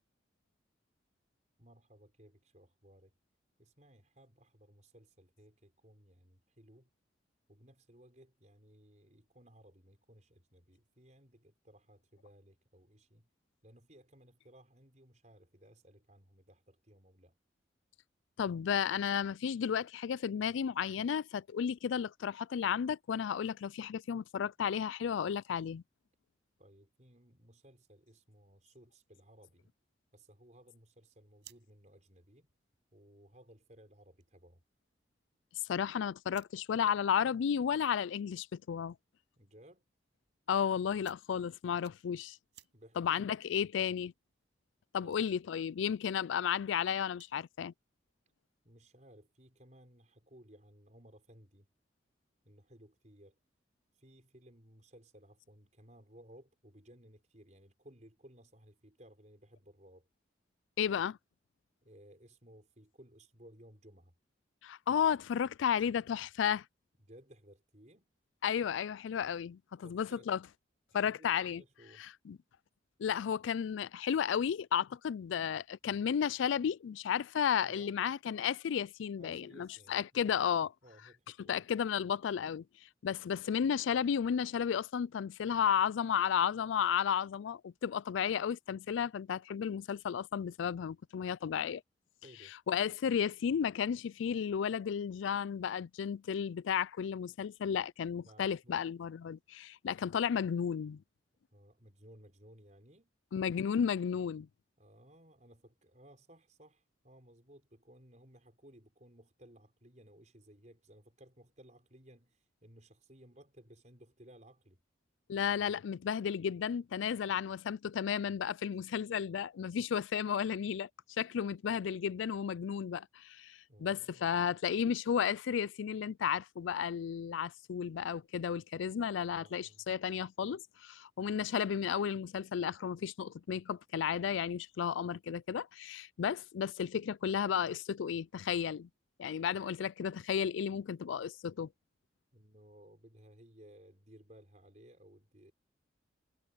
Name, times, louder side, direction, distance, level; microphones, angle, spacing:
voice 1, 1.6-3.1 3.6-6.9 7.5-13.3 13.6-17.3 26.6-29.7 30.1-32.5 32.9-34.6 39.4-39.8 42.7-43.3 45.0-45.3 48.6-51.7 52.5-53.4 53.9-60.1 61.8-64.2 67.0-68.1 69.8-70.3 70.9-72.1 77.6-78.0 79.2-80.5 80.8-81.6 92.2-92.5 98.1-98.8 101.5-103.1 104.8-114.8 123.7-124.5 129.3-129.9 142.3-145.5, right 1 dB, 40° right, 5.5 m, -59 dB
voice 2, 18.4-25.8 35.7-38.9 40.5-42.4 43.0-44.1 44.9-47.7 60.8-61.2 64.6-66.6 68.4-70.4 70.9-71.6 72.0-72.4 73.0-80.7 81.4-82.6 83.0-91.8 92.7-101.0 103.3-104.5 115.3-120.9 121.2-138.9 139.2-141.7, left 8 dB, 80° left, 0.3 m, -33 dB
sound 1, 31.1-47.5, right 13 dB, 60° right, 5.8 m, -67 dB
head